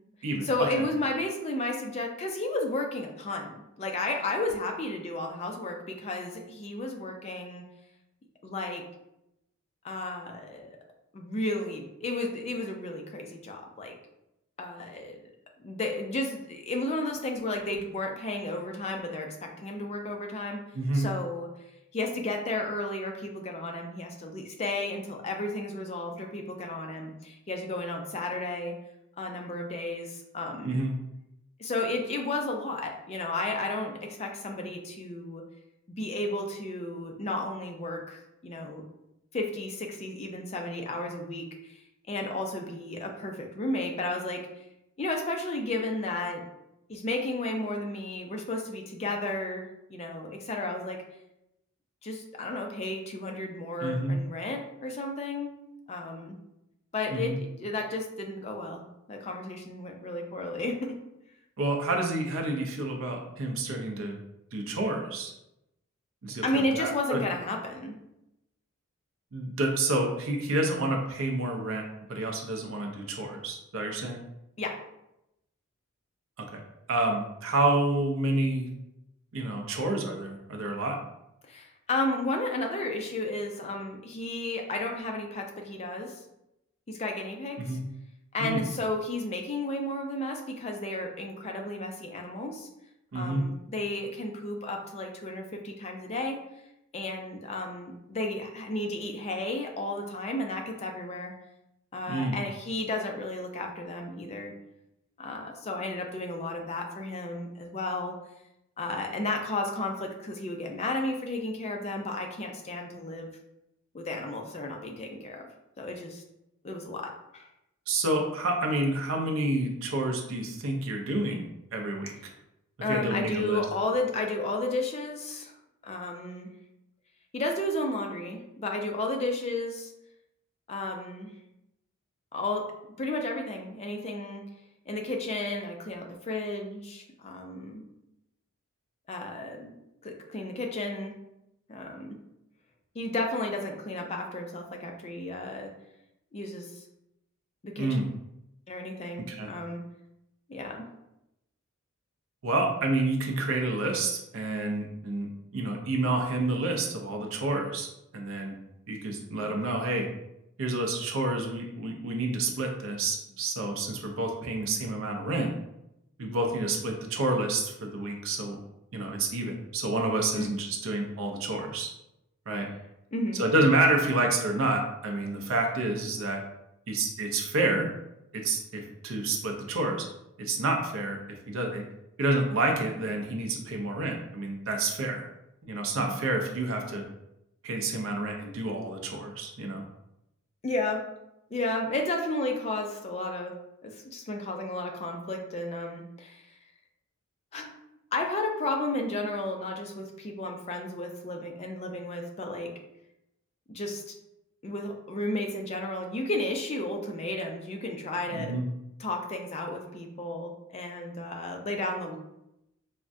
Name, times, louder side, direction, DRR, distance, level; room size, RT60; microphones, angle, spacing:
voice 1, 0.4-7.7 8.4-8.8 9.8-10.8 11.1-13.9 14.6-15.2 15.6-20.6 20.9-21.5 21.9-28.8 29.2-30.8 31.6-35.4 36.0-38.8 39.3-44.6 45.0-46.4 46.9-51.0 52.0-55.5 55.9-56.4 56.9-61.0 66.4-68.0 74.6-74.8 81.4-86.2 86.9-87.8 88.3-92.7 93.1-96.4 96.9-101.3 101.9-104.5 105.2-108.2 108.8-113.3 113.9-115.5 115.8-116.2 116.6-117.5 122.8-125.5 125.8-126.5 127.3-129.9 130.7-131.3 132.3-132.7 133.0-134.4 134.9-137.8 139.1-139.7 140.0-141.1 141.7-142.2 142.9-145.7 146.3-146.8 147.6-148.0 148.7-149.8 150.5-150.9 170.3-170.5 173.1-173.4 186.0-186.2 190.6-191.1 191.5-193.6 193.8-196.4 197.5-197.7 198.1-202.7 203.7-204.1 204.6-208.5 209.0-212.2, left 2 dB, 30° left, 3 dB, 0.3 m, -33 dB
voice 2, 20.7-21.1 30.6-31.0 53.8-54.2 57.1-57.4 61.6-64.2 64.5-65.3 66.2-67.2 69.3-71.8 72.1-74.2 76.5-76.6 76.9-78.7 79.3-81.0 87.6-87.9 88.4-88.6 93.1-93.4 102.1-102.4 117.9-121.5 121.7-122.1 122.9-123.6 147.8-148.1 149.3-149.5 152.4-158.5 158.9-160.1 160.6-165.5 166.2-168.6 168.9-171.9 172.5-172.7 173.4-176.4 176.9-177.9 178.3-180.1 180.4-181.2 181.5-181.8 182.2-185.2 185.7-187.0 187.6-189.8 208.3-208.6, right 2 dB, 75° right, 2 dB, 0.5 m, -29 dB
3.4 x 2.1 x 2.5 m, 0.84 s
head